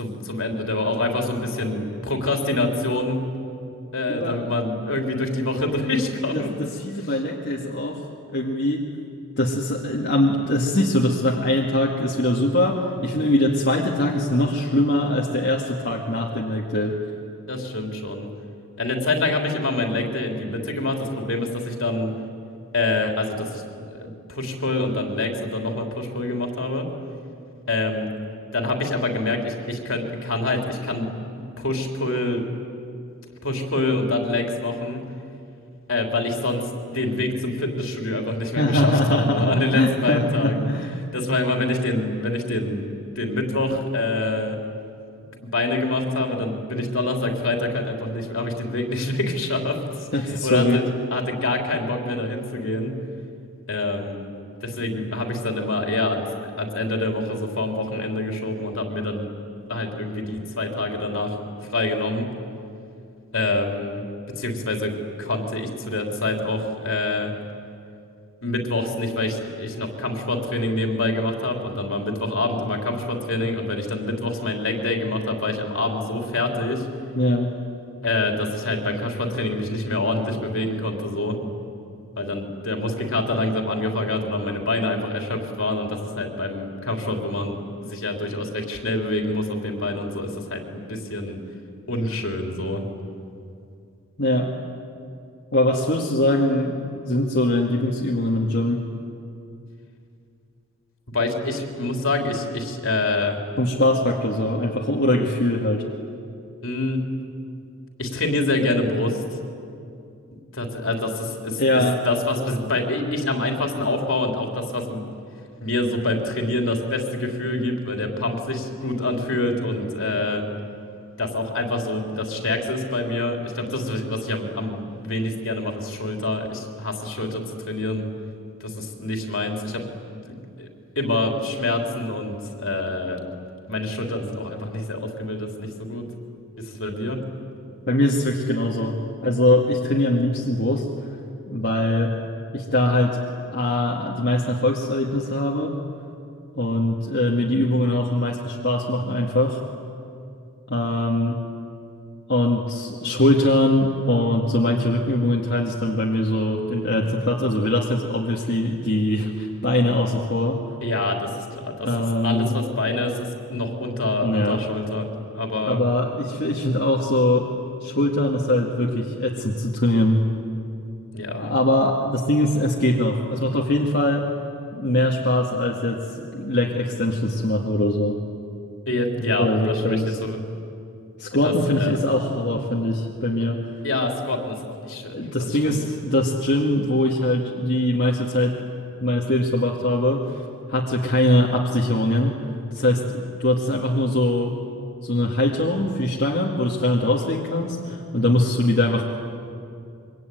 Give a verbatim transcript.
zum zum Ende. Der war auch einfach so 'n bisschen Prokrastination, äh, damit Ja. man irgendwie durch die Woche Das durchkommt. das Fiese bei Leg Day ist auch irgendwie, das ist, äh, am das ist nicht so, dass du sagst, ein Tag ist wieder super. Ich finde irgendwie, der zweite Tag ist noch schlimmer als der erste Tag nach dem Leg Day. Das stimmt schon. Ja, 'ne Zeit lang habe ich immer mein Leg Day in die Mitte gemacht. Das Problem ist, dass ich dann äh, also, dass ich, äh, Push-Pull und dann Legs und dann noch mal Push-Pull gemacht habe. Ähm, dann habe ich aber gemerkt, ich ich könnt kann halt ich kann Push-Pull Push-Pull und dann Legs machen, äh, weil ich sonst den Weg zum Fitnessstudio einfach nicht mehr geschafft habe an den letzten beiden Tagen. Das war immer, wenn ich den wenn ich den den Mittwoch, äh, Beine gemacht habe, dann bin ich Donnerstag, Freitag halt einfach nicht habe ich den Weg nicht mehr geschafft Das ist oder so hatte gut. hatte gar keinen Bock mehr, dahin zu gehen. Ähm, deswegen habe ich's dann immer eher ans ans Ende der Woche, so vorm Wochenende geschoben und habe mir dann halt irgendwie die zwei Tage danach freigenommen. Ähm, beziehungsweise konnte ich zu der Zeit auch, äh, mittwochs nicht, weil ich ich noch Kampfsporttraining nebenbei gemacht habe und dann war Mittwochabend immer Kampfsporttraining und wenn ich dann mittwochs meinen Leg Day gemacht habe, war ich am Abend so fertig Ja. äh, dass ich halt beim Kampfsporttraining mich nicht mehr ordentlich bewegen konnte so, weil dann der Muskelkater langsam angefangen hat und dann meine Beine einfach erschöpft waren und das ist halt beim Kampfsport, wo man sich ja durchaus recht schnell bewegen muss auf den Beinen und so, ist das halt 'n bisschen unschön so. Ja. Aber was würdest du sagen, sind so deine Lieblingsübungen im Gym? Wobei ich ich muss sagen, ich ich, äh Vom Spaßfaktor so einfach oder Gefühl halt. Hm, ich trainiere sehr gerne Brust. Tats also, das ist ist ist Ja. das, was was bei i ich am einfachsten aufbaue und auch das, was m mir so beim Trainieren das beste Gefühl gibt, weil der Pump sich gut anfühlt und, äh, das auch einfach so das Stärkste ist bei mir. Ich glaube, das, was ich was ich am am wenigsten gerne mache, ist Schulter. Ich hasse Schulter zu trainieren. Das ist nicht meins. Ich habe immer Schmerzen und, äh, meine Schultern sind auch einfach nicht sehr ausgebildet, das ist nicht so gut. Wie ist es bei dir? Bei mir ist es wirklich genauso. Also, ich trainiere am liebsten Brust, weil ich da halt A die meisten Erfolgserlebnisse habe und, äh, mir die Übungen auch am meisten Spaß machen einfach. Ähm, und Schultern und so manche Rückenübungen teilen sich dann bei mir so den letzten Platz. Also, wir lassen jetzt obviously die Beine außen vor. Ja, das ist klar. Das ist alles, was Ähm Beine ist, ist noch unter unter Ja. Schulter, aber Aber ich fi ich finde auch so, Schultern ist halt wirklich ätzend zu trainieren. Ja. Aber das Ding ist, es geht noch. Es macht auf jeden Fall mehr Spaß, als jetzt Leg Extensions zu machen oder so. J ja, da stimme ich dir zu. Squatten Das, finde ich ist äh auch Horror, finde ich, bei mir. Ja, Squatten ist auch nicht schön. Das Das Ding stimmt. ist, das Gym, wo ich halt die meiste Zeit meines Lebens verbracht habe, hatte keine Absicherungen. Das heißt, du hattest einfach nur so so 'ne Halterung für die Stange, wo du's rein und rauslegen kannst und dann musstest du die da einfach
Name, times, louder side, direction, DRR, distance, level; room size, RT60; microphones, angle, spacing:
voice 1, 0.0-3.2 3.9-6.5 17.5-18.3 18.8-22.1 22.7-26.9 27.7-28.1 28.5-32.4 33.4-35.0 35.9-40.7 41.1-44.6 45.4-50.1 50.4-50.8 51.1-52.9 53.7-54.3 54.6-59.3 59.7-61.4 61.7-62.3 63.3-64.0 64.4-67.3 68.4-76.9 78.0-81.4 82.2-91.4 91.9-92.8 101.1-103.4 106.6-107.0 108.0-109.2 110.5-115.0 115.6-120.4 121.2-128.0 128.6-129.8 130.3-130.7 131.0-133.3 133.7-136.1 136.6-137.2 160.8-161.9 162.2-165.1 165.3-165.8 171.1-171.5 178.9-180.4 181.4-182.0 183.8-185.8, left 2 dB, 65° left, 3 dB, 3.6 m, -26 dB
voice 2, 6.3-8.0 8.3-8.8 9.4-17.0 38.6-41.0 50.1-50.8 77.2-77.5 94.2-94.5 95.5-98.9 103.6-105.8 111.6-112.0 137.9-138.9 139.2-140.9 141.5-142.1 142.5-143.2 143.5-145.7 146.6-149.6 150.7-151.4 152.3-160.6 161.8-162.5 164.2-164.6 165.6-167.5 167.8-170.2 171.4-174.2 174.7-178.2 179.4-180.2 181.2-183.6 185.1-188.5 189.0-190.2 190.7-192.3 192.7-194.5 195.0-199.0, left 1 dB, 50° left, -2 dB, 2.1 m, -22 dB
26.0 x 24.5 x 9.4 m, 2.4 s
head